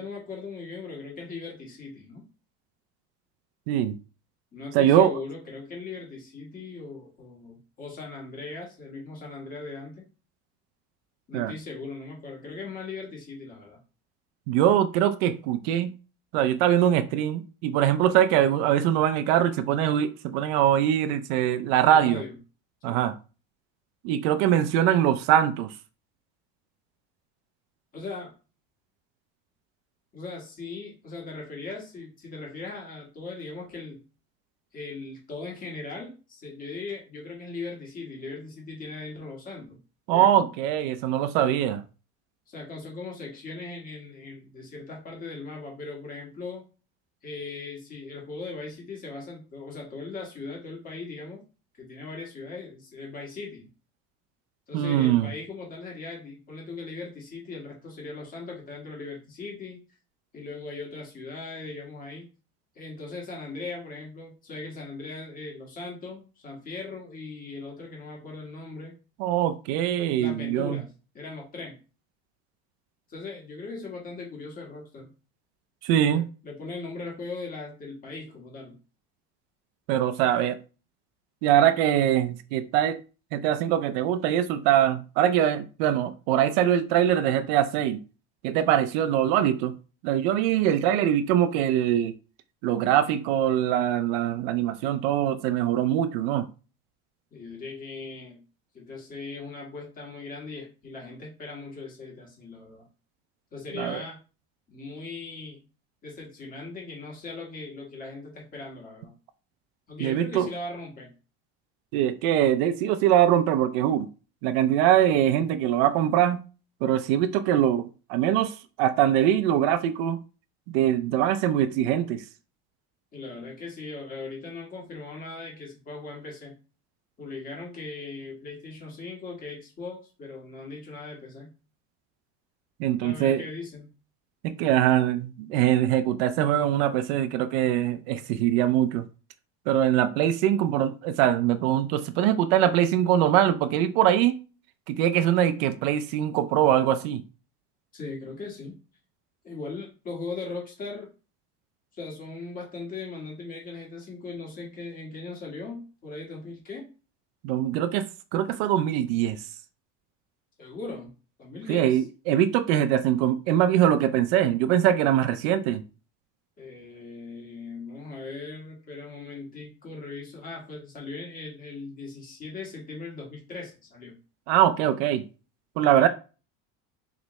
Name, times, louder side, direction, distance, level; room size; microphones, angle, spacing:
voice 1, 0.0-2.2 4.5-10.0 11.3-13.8 21.8-22.4 22.8-23.0 27.9-28.3 30.1-34.0 34.7-39.8 40.1-40.5 42.5-46.6 47.2-51.4 51.8-53.7 54.7-59.8 60.3-62.3 62.8-69.0 70.2-70.9 71.1-71.8 73.1-75.1 76.0-78.7 97.3-98.4 98.7-102.9 103.5-104.2 104.7-105.6 106.0-109.1 109.9-111.1 123.1-126.5 127.2-131.5 132.8-133.9 147.9-148.7 149.4-151.1 151.9-156.8 160.6-161.1 161.4-162.1 166.6-174.1 175.9-176.1, left 3 dB, 30° left, 1.6 m, -39 dB
voice 2, 4.7-5.1 11.3-11.5 14.5-15.9 16.3-22.2 22.8-23.1 24.0-25.7 40.1-41.8 54.7-55.3 69.2-70.8 75.8-76.2 79.9-80.6 81.4-83.0 83.3-88.0 88.4-89.7 90.0-92.1 92.6-96.5 103.7-104.0 110.0-110.5 111.9-114.1 114.4-116.4 116.8-120.2 120.7-122.2 132.8-133.4 134.4-139.1 139.7-144.3 144.9-147.2 157.4-159.4 161.7-165.8 174.5-175.2 175.8-176.1, right 11 dB, 85° right, 0.6 m, -23 dB
3.9 x 3.4 x 3.1 m
cardioid pair, 165°, 30 cm